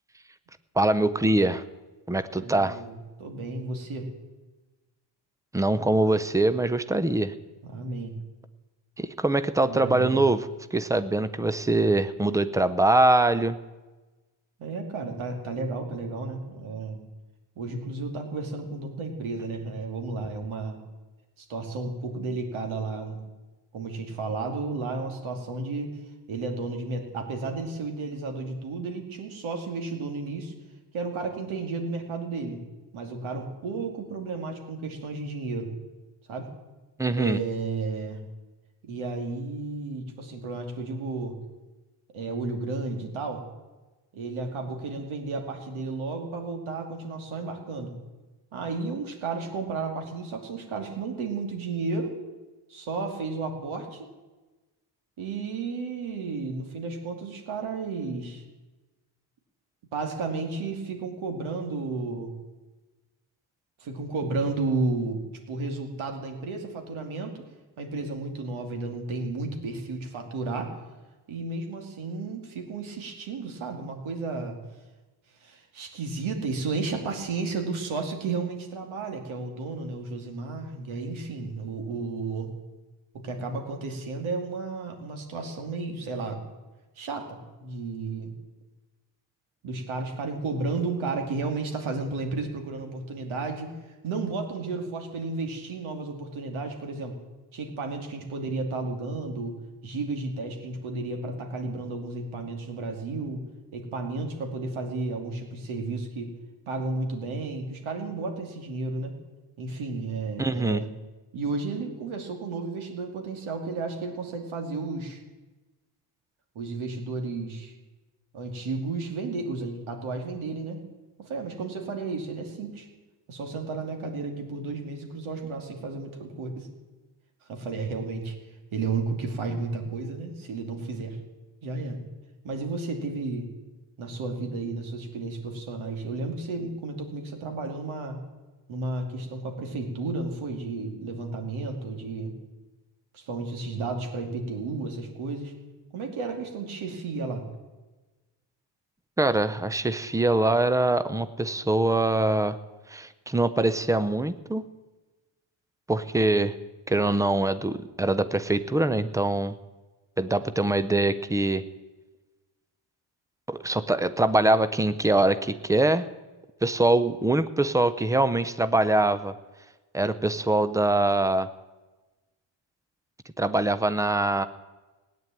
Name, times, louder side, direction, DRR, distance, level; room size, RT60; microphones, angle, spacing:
voice 1, 0.8-1.6 2.1-2.8 5.5-7.3 9.0-10.5 10.7-13.6 37.0-37.4 110.4-110.8 149.2-152.6 152.9-154.7 155.9-156.5 156.9-159.5 160.2-161.6 163.5-166.0 166.6-169.3 169.9-171.5 173.4-174.4, right 2 dB, 5° right, 13 dB, 0.4 m, -23 dB
voice 2, 2.3-4.1 7.6-8.1 9.6-10.3 14.6-17.0 17.6-20.8 21.4-23.2 23.7-25.9 26.3-30.5 30.9-32.6 32.9-35.7 36.3-36.5 37.1-38.2 38.8-41.4 42.1-43.5 44.1-47.9 48.5-52.2 52.7-54.1 55.2-58.4 59.9-62.3 63.8-65.2 65.5-67.3 67.8-70.7 71.3-74.6 75.4-82.5 83.2-86.4 87.0-88.3 89.6-93.7 94.0-97.2 97.5-99.5 99.8-103.4 103.7-106.3 106.7-109.1 109.6-110.9 111.3-115.2 116.5-117.7 118.3-120.8 121.2-122.9 123.3-126.7 127.5-128.3 128.7-131.2 131.6-132.0 132.4-133.5 134.0-138.2 138.7-142.3 143.1-145.5 145.9-147.4, right 3 dB, 75° right, 3 dB, 2.8 m, -32 dB
17.0 x 9.3 x 8.8 m, 1.2 s
wide cardioid pair, 175°, 48 cm